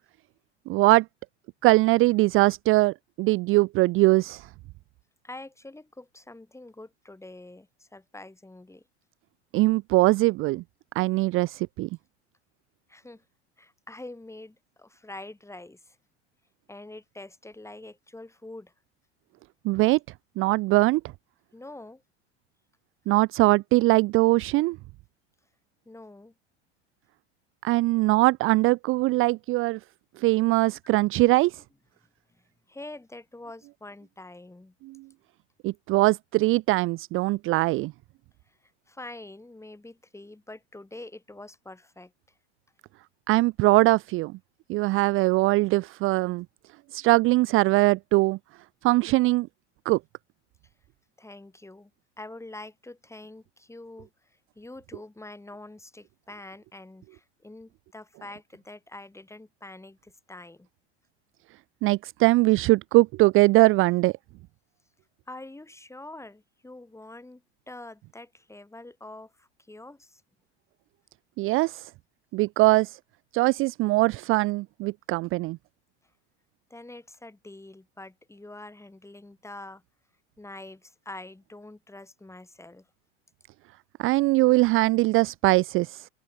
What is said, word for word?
What culinary disaster did you produce? I actually cooked something good today, surprisingly. Impossible. I need recipe. I made fried rice and it tasted like actual food. Wait, not burnt? No, Not salty like the ocean? no, And not undercooked like your famous crunchy rice? hey, that was one time. It was three times, don't lie. Fine, maybe three, but today it was perfect. I'm proud of you. You have evolved from struggling survivor to functioning cook. Thank you. I would like to thank you, YouTube, my non-stick pan, and in the fact that I didn't panic this time. Next time we should cook together one day. Are you sure you want uh, that level of chaos? Yes, because choice is more fun with company. Then it's a deal, but you are handling the knives. I don't trust myself. And you will handle the spices.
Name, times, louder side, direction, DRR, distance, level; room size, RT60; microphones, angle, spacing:
voice 1, 0.7-1.1 1.6-4.5 9.5-10.6 11.0-11.9 19.6-20.0 20.4-21.0 23.1-24.8 27.6-29.8 30.2-31.6 34.9-35.0 35.6-37.9 43.3-44.3 44.7-46.5 46.9-48.4 48.8-49.5 49.9-50.0 61.8-64.1 71.4-71.9 72.3-73.0 73.3-75.6 84.0-86.1, right 21 dB, 35° right, 0.5 m, -21 dB
voice 2, 5.2-8.8 12.9-13.2 13.6-16.0 16.7-18.7 21.5-22.0 25.9-26.3 32.7-34.7 38.5-38.6 38.9-42.1 51.2-51.9 52.2-60.7 65.3-70.2 76.7-79.8 80.4-82.9, left 2 dB, 10° left, 6.9 m, -45 dB
open air
hypercardioid pair, 80°, 35 cm